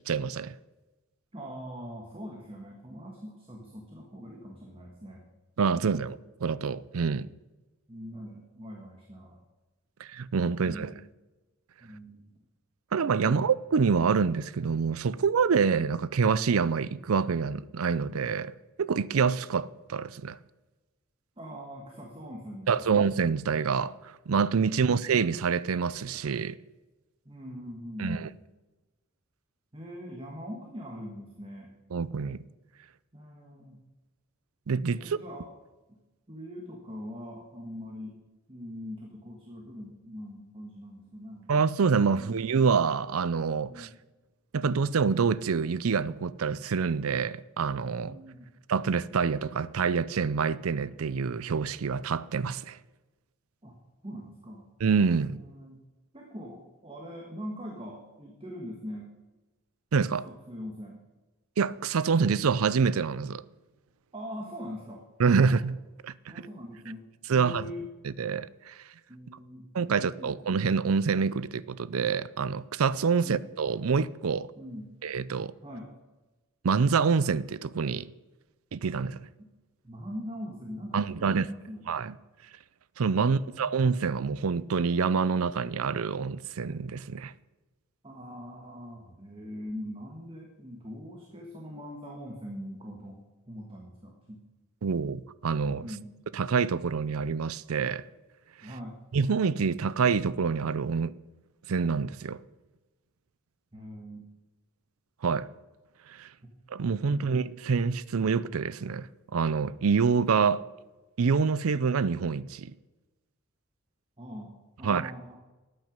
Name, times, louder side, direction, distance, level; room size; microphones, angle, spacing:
voice 1, 0.1-0.5 5.6-6.2 6.4-7.3 10.0-10.9 12.9-18.5 18.8-20.4 22.7-26.6 28.0-28.3 31.9-32.4 34.7-35.2 41.5-43.9 44.5-48.1 48.7-52.8 54.8-55.4 59.9-60.3 61.6-63.4 65.2-65.7 66.0-66.5 67.3-67.7 68.0-68.8 69.7-74.5 75.0-75.5 76.6-78.1 78.7-79.3 80.9-81.5 81.9-82.1 83.0-87.3 94.8-95.9 96.3-98.1 99.1-101.1 101.7-102.4 105.2-105.5 106.1-106.3 106.7-110.6 111.2-112.7 114.8-115.1, right 5 dB, 80° right, 0.5 m, -26 dB
voice 2, 1.3-5.3 5.7-6.0 7.9-9.4 10.5-11.0 11.8-12.4 13.2-13.4 21.4-22.9 27.2-28.3 29.7-31.7 33.1-33.8 35.0-35.5 36.3-38.2 38.5-41.5 42.1-42.5 43.7-44.0 48.0-48.5 53.6-53.8 54.0-54.7 55.2-55.8 56.1-59.1 60.2-61.0 64.1-65.0 65.4-65.5 66.3-67.8 69.1-70.3 73.1-73.4 74.6-74.9 75.6-75.9 79.4-79.5 79.8-81.9 83.2-83.8 88.0-94.4 95.8-96.1 98.6-99.0 103.7-104.2 107.1-107.3 114.2-115.4, equal, 25° right, 1.6 m, -42 dB
13.5 x 9.0 x 5.2 m
head